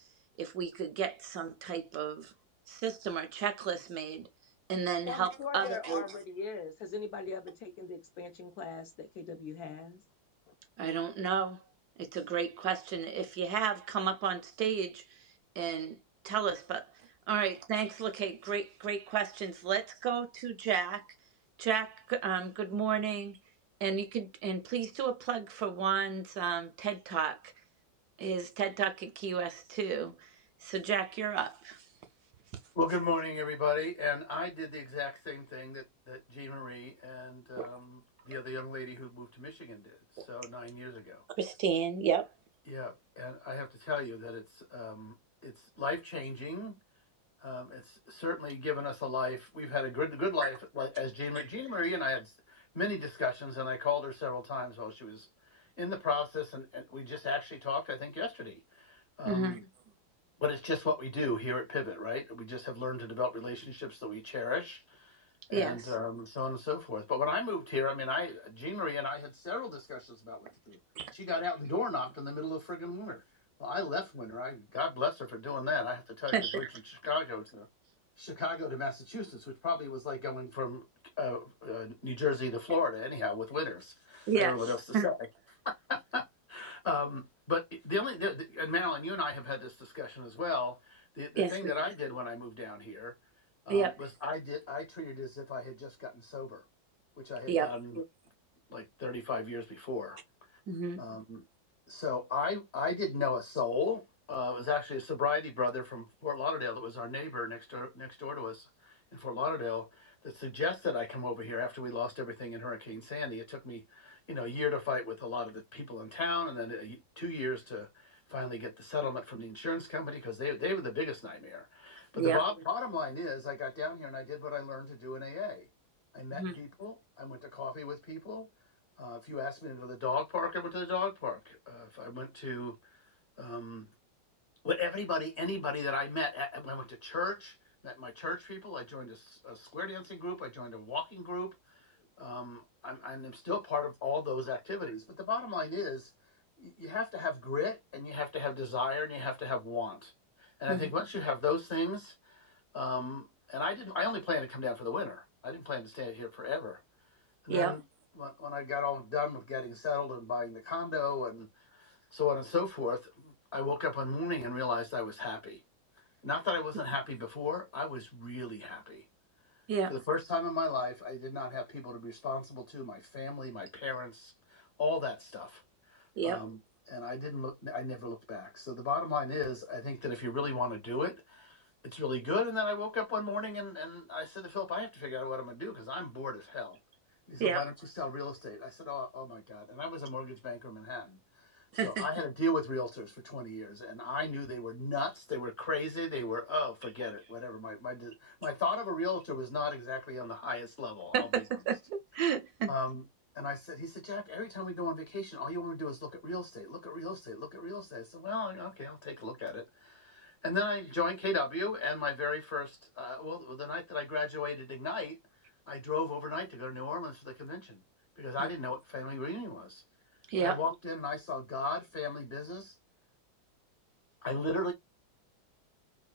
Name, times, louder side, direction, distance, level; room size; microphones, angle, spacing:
voice 1, 0.4-2.3 2.7-4.3 4.7-5.3 5.5-6.0 10.8-11.6 12.0-15.0 15.6-15.9 16.2-16.8 17.3-21.1 21.6-23.4 23.8-27.4 28.2-30.3 30.6-31.8 37.6-37.7 41.4-42.3 50.4-50.5 51.4-51.5 59.3-59.6 65.5-65.9 71.0-71.1 76.3-76.7 84.3-85.1 91.4-91.7 93.7-94.0 97.5-97.7 100.7-101.0 122.1-122.4 126.3-126.6 150.7-150.9 157.5-157.7 169.7-169.9 176.2-176.4 187.4-187.6 191.7-192.1 201.1-202.7 218.4-218.5 220.3-220.6, right 7 dB, 70° right, 0.9 m, -32 dB
voice 2, 5.1-10.0, left 5 dB, 75° left, 0.9 m, -40 dB
voice 3, 32.7-38.0 38.3-41.2 42.7-45.1 45.4-46.8 47.4-59.6 60.4-65.2 65.5-70.4 71.1-73.2 73.6-77.7 78.2-80.8 81.2-85.1 85.6-93.1 93.7-96.6 97.2-97.9 98.7-100.2 101.0-101.4 101.9-104.0 104.3-125.6 126.1-128.5 129.0-132.8 133.4-133.8 134.6-137.6 137.8-141.5 142.2-146.1 146.6-150.1 150.4-156.8 157.4-157.8 158.2-161.5 161.7-165.6 166.2-169.0 169.9-175.6 175.9-176.6 176.9-186.8 187.3-191.2 191.8-201.3 202.7-203.0 203.3-215.2 215.7-217.8 218.2-219.8 220.4-222.7 224.2-224.7, left 3 dB, 40° left, 0.8 m, -35 dB
4.8 x 2.3 x 2.3 m
omnidirectional pair, 2.1 m